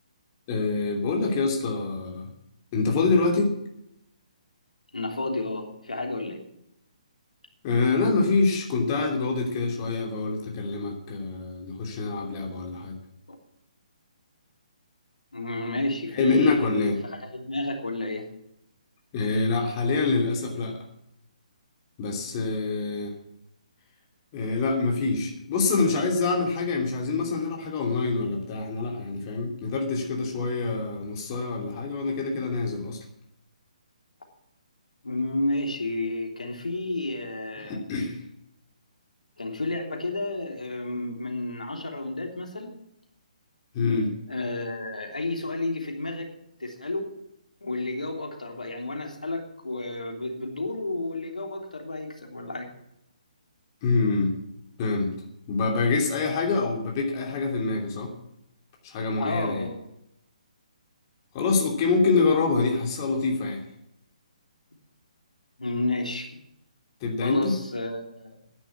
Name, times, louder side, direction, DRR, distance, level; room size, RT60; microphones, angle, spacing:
voice 1, 0.5-2.3 2.7-3.5 7.6-13.0 16.1-17.0 19.1-20.7 22.0-23.1 24.3-33.0 37.6-38.2 43.7-44.1 53.8-54.3 54.8-55.1 55.5-58.1 58.8-59.7 61.3-63.6 67.0-67.5, left 3 dB, 30° left, 1 dB, 2.9 m, -25 dB
voice 2, 4.9-6.4 15.3-18.3 35.0-37.8 39.4-42.7 44.3-46.3 46.6-47.1 47.6-52.7 59.2-59.8 65.6-66.4 67.2-68.4, left 2 dB, 80° left, 2 dB, 3.2 m, -31 dB
11.0 x 10.5 x 8.3 m, 0.80 s
figure-of-eight pair, 140°, 4 cm